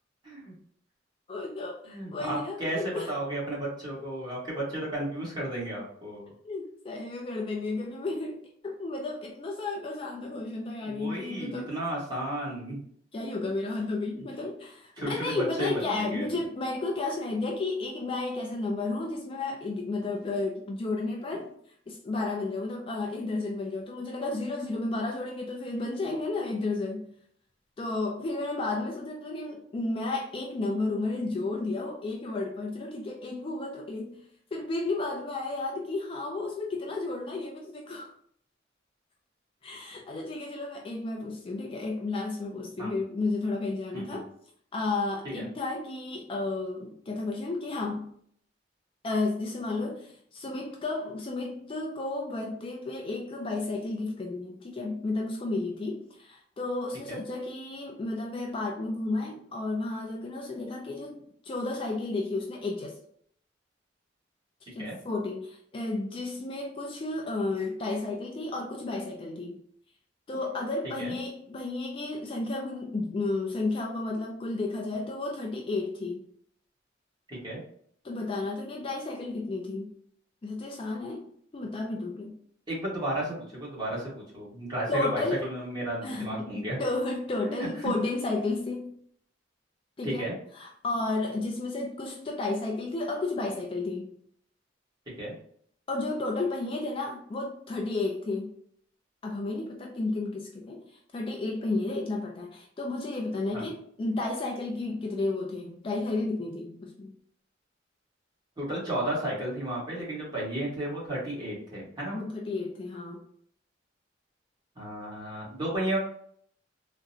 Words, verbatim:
आप कैसे बताओगे अपने बच्चों को? आपके बच्चे तो कंफ्यूज कर देंगे आपको। सही में कर देंगे क्योंकि मेरे मतलब इतना सा आसान सा क्वेश्चन था यार ये कि वही मतलब इतना आसान। क्या ही होगा मेरा हाथ अभी मतलब। छोटे छोटे नहीं पता बच्चे है भी क्या है बताएंगे। मुझे मेरे को क्या सुनाई दिया कि एक मैं एक ऐसा नंबर हूँ जिसमें मैं इड- मतलब अ, जोड़ने पर इस बारह बन जाओ मतलब अ, एक दर्जन बन जाओ तो मुझे लगा जीरो जीरो में बारह जोड़ेंगे तो फिर बन जाएंगे ना एक दर्जन। तो फिर मैंने बाद में सोचा था कि मैं एक नंबर हूँ मैंने जोड़ दिया वो एक वर्ड पर चलो ठीक है एक हुआ तो एक। फिर फिर भी बाद में आया याद कि हाँ वो उसमें कितना जोड़ना है ये भी तो देखो। अच्छा ठीक है चलो मैं एक मैं पूछती हूँ ठीक है एक लास्ट में पूछती हूँ हाँ। फिर मुझे थोड़ा कहीं जाना था। हम्म। आ, ठीक है। एक था कि आ, क्या था क्वेश्चन कि हाँ अ, जैसे मान लो सुमित का सुमित को बर्थडे पे एक बाईसाइकिल गिफ्ट करनी है ठीक है मतलब उसको मिली थी। तो उसने ठीक है। सोचा कि मतलब वह पार्क में घूमा है और वहां जाकर ना उसने देखा कि जो चौदह साइकिल देखी उसने एक जैसी ठीक ठीक है है। फोर्टीन जिसमें कुछ टाई साइकिल थी और कुछ बाईसाइकिल थी। तो अगर ठीक है। पहिए पहिए की संख्या गुन- अ, संख्या को मतलब कुल देखा जाए तो वो थर्टी एट थी। ठीक है। तो बताना था कि टाई साइकिल कितनी थी। वैसे तो आसान है तुम बता भी दोगे। एक बार दोबारा से पूछो, को दोबारा से पूछो। ट्राईसाइकिल टोटल बाईसाइकिल में मेरा दिमाग घूम गया। टो, टोटल फोर्टीन साइकिल्स थी ठीक ठीक है। है। और जिसमें से कुछ तो टाई साइकिल थी और कुछ बाईसाइकिल थी। ठीक है। और जो टोटल पहिए थे ना वो थर्टी एट थे। अब हमें नहीं पता किन किन किसके थे। थर्टी एट पहिए थे इतना पता है। तो मुझे ये बताना है हाँ। कि टाई साइकिल की कितने वो थे टाई साइकिल कितनी थी उसमें। टोटल चौदह साइकिल थी वहां पे, लेकिन जो पहिए थे वो थर्टी एट थे, है ना? वो थर्टी एट थे हाँ। आ, दो पहिए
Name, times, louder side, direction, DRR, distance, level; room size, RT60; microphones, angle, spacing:
voice 1, 1.3-3.1 6.4-11.7 13.1-21.5 21.9-27.1 27.8-34.2 34.5-38.1 39.6-44.3 44.7-48.1 49.0-63.0 64.6-69.6 70.3-76.3 78.0-79.9 80.4-82.3 84.9-85.5 86.0-89.0 90.0-94.1 95.9-98.5 99.2-100.8 101.1-107.1 112.1-113.2, left 2 dB, 30° left, 1 dB, 0.3 m, -32 dB
voice 2, 1.8-6.3 10.8-12.8 15.0-16.3 42.8-42.9 43.9-44.2 45.3-45.5 57.1-57.2 64.8-65.0 71.0-71.1 77.3-77.6 82.7-86.8 87.4-87.9 90.0-90.4 95.2-95.3 103.5-103.7 108.6-112.2 114.7-116.0, right 1 dB, 25° right, -6 dB, 1.3 m, -33 dB
3.6 x 2.1 x 2.7 m, 0.63 s
head